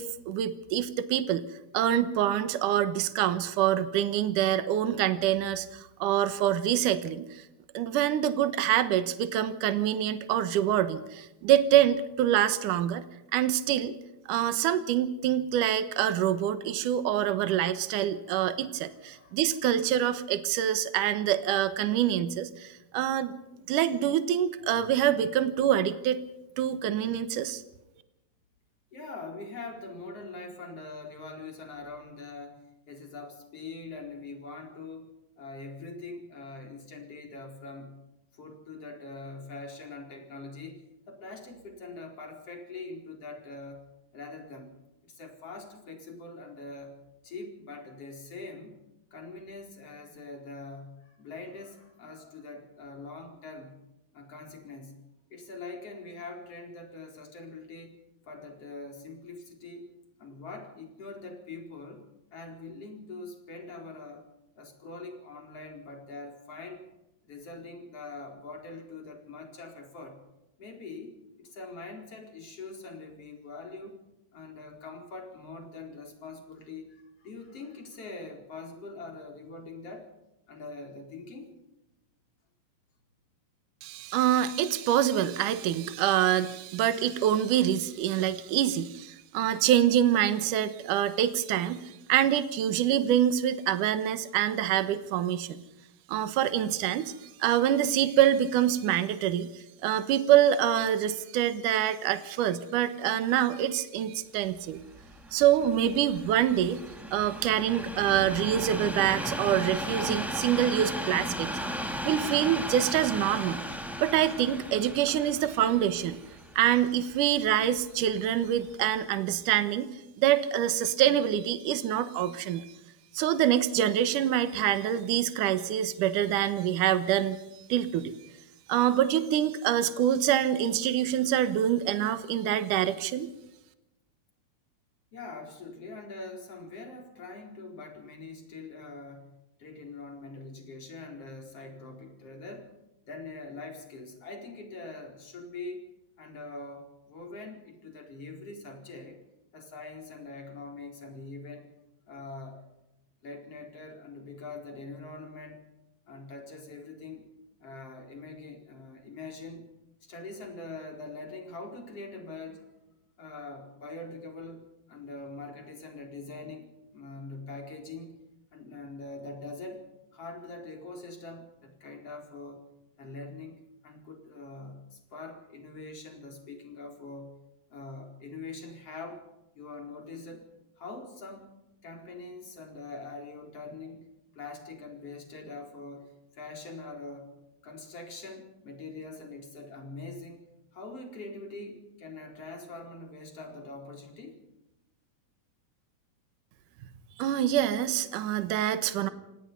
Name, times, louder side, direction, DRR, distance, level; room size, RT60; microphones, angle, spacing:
voice 1, 0.0-1.4 1.7-7.4 7.7-13.0 13.3-13.9 14.3-23.3 23.7-26.2 26.6-27.6 83.8-95.6 96.1-104.8 105.3-106.8 107.1-111.6 112.0-113.6 114.0-116.2 116.6-119.9 120.2-122.7 123.1-128.1 128.7-133.3 197.2-199.1, right 11 dB, 70° right, 12 dB, 2.6 m, -26 dB
voice 2, 18.8-19.4 28.9-37.9 38.3-43.9 44.1-44.7 45.0-47.0 47.2-48.7 49.1-53.8 54.1-54.9 55.3-58.0 58.2-59.9 60.2-62.0 62.3-64.3 64.6-66.9 67.2-70.2 70.6-74.0 74.3-80.1 80.5-81.6 114.9-115.4 135.1-139.3 139.6-142.7 143.1-145.9 146.2-149.2 149.5-151.7 152.1-152.7 153.2-155.6 156.1-157.3 157.6-159.7 160.0-162.7 163.2-168.1 168.5-169.8 170.1-172.6 173.0-177.4 177.7-179.2 179.6-180.5 180.8-181.5 181.8-184.0 184.3-187.3 187.6-190.4 190.7-194.4, left 3 dB, 45° left, 3 dB, 5.3 m, -43 dB
Train, 104.8-118.0 118.7-118.8, equal, ahead, 2.3 m, -36 dB
27.5 x 18.5 x 5.4 m, 0.93 s
omnidirectional pair, 4.0 m